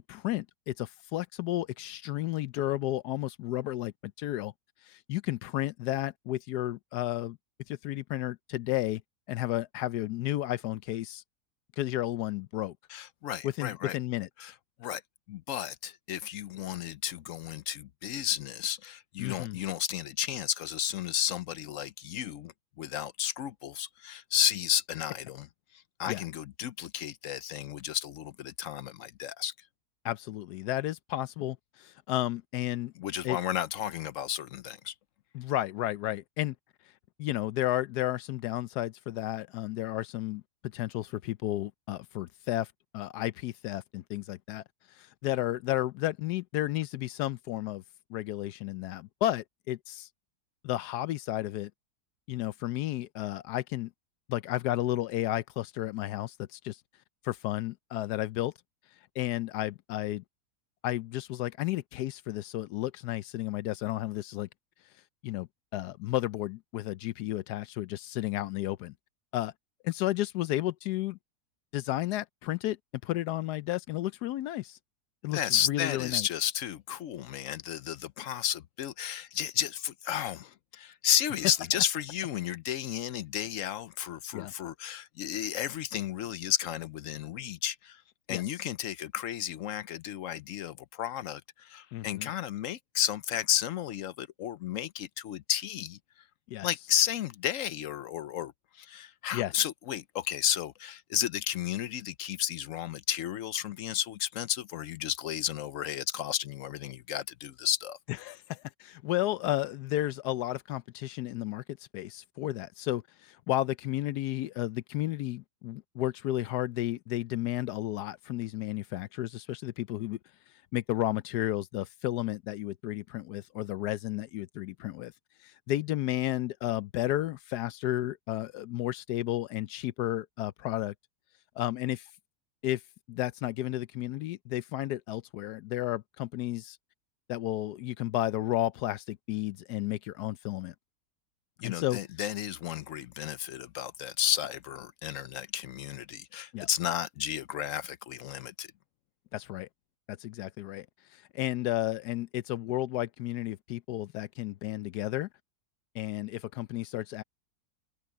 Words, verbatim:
print. It's a flexible, extremely durable, almost rubber-like material. You can print that with your uh, with your three D printer today and have a have your new iPhone case because your old one broke Right, within right, right, within minutes. right. But if you wanted to go into business, you don't Mhm. you don't stand a chance because as soon as somebody like you, without scruples, sees an item, I Yeah, can go duplicate that thing with just a little bit of time at my desk. absolutely. That is possible. Um, and Which is why it we're not talking about certain things. right, right, right. And you know, there are there are some downsides for that. Um, there are some potentials for people uh, for theft, uh, I P theft, and things like that. That are that are that need there needs to be some form of regulation in that. But it's the hobby side of it. You know, for me, uh, I can like I've got a little A I cluster at my house that's just for fun uh, that I've built, and I I I just was like, I need a case for this so it looks nice sitting on my desk. I don't have this like you know, uh, motherboard with a G P U attached to it just sitting out in the open. Uh, and so I just was able to design that, print it, and put it on my desk, and it looks really nice. It looks That's really, that really is nice. just too cool, man. The the the possibility, just for, oh, seriously, just for you and your day in and day out, for for Yeah. for y- y- everything really is kind of within reach, and you Yes. can take a crazy wackadoo idea of a product and Mhm. kind of make some facsimile of it or make it to a T, like Yes. same day or or or how. Yes. So wait, okay, so is it the community that keeps these raw materials from being so expensive, or are you just glazing over, hey, it's costing you everything you got to do this stuff? Well, uh, there's a lot of competition in the market space for that. So while the community, uh, the community w- works really hard, they they demand a lot from these manufacturers, especially the people who make the raw materials, the filament that you would three D print with, or the resin that you would three D print with. They demand a better, faster, uh, more stable, and cheaper uh, product. Um, and if if that's not given to the community, they find it elsewhere. There are companies that will you can buy the raw plastic beads and make your own filament. You And know, so that that is one great benefit about that cyber internet community. yeah, It's not geographically limited. that's right. That's exactly right. And, uh, and it's a worldwide community of people that can band together, and if a company starts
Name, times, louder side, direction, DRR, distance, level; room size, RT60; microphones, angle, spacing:
voice 1, 0.0-4.5 4.9-7.4 7.7-9.0 9.3-11.2 11.8-12.7 13.4-14.5 19.2-19.6 26.1-26.2 30.0-32.9 33.2-33.4 35.3-36.5 37.2-40.4 40.7-42.7 42.9-44.6 45.0-47.8 48.1-50.1 50.6-51.7 52.3-53.9 54.3-56.8 57.2-58.5 59.2-60.2 60.8-64.5 65.2-68.9 69.3-69.5 69.8-71.2 71.7-72.8 73.0-74.8 75.2-75.4 75.7-76.3 84.3-84.5 88.3-88.4 91.9-92.3 96.5-96.7 99.3-99.5 108.2-111.6 111.9-120.2 120.7-125.1 125.4-130.9 131.6-132.1 132.6-132.8 133.1-136.8 137.3-140.7 141.6-142.0 146.5-146.7 149.3-149.7 150.1-150.9 151.1-155.3 155.9-157.2, left 15 dB, 80° left, 1.1 m, -32 dB
voice 2, 12.9-14.0 14.4-14.5 14.8-15.0 15.3-25.5 25.7-29.5 33.0-34.9 75.3-88.0 88.3-96.0 96.6-108.0 141.6-148.7, left 11 dB, 65° left, 0.9 m, -33 dB
open air
omnidirectional pair, 1.7 m